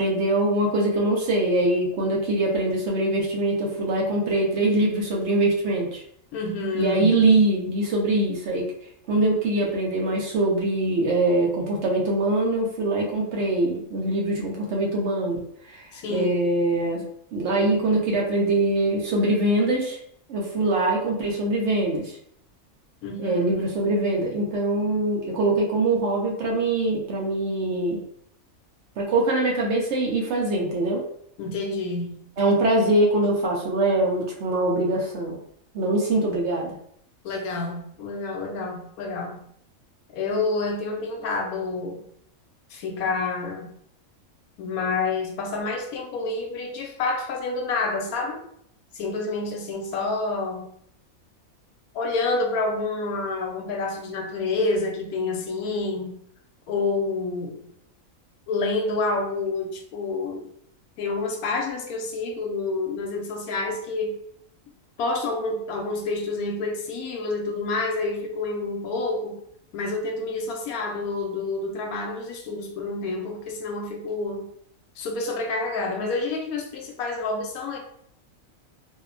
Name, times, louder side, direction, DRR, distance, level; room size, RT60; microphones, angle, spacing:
voice 1, 0.0-6.0 6.7-8.6 9.1-15.4 16.1-17.0 17.3-20.0 20.3-22.0 23.2-28.0 29.0-31.0 32.4-35.4 35.7-36.7, right 2 dB, 65° right, -2 dB, 0.8 m, -23 dB
voice 2, 6.3-7.2 15.9-16.3 23.0-23.5 31.4-32.5 37.2-39.4 40.1-42.0 42.7-43.7 44.6-48.4 48.9-50.7 51.9-56.1 56.7-57.7 58.5-60.5 61.0-64.2 65.0-69.4 69.7-74.5 75.0-77.8, left 3 dB, 85° left, 2 dB, 1.0 m, -28 dB
2.8 x 2.1 x 2.4 m, 0.68 s
omnidirectional pair, 1.5 m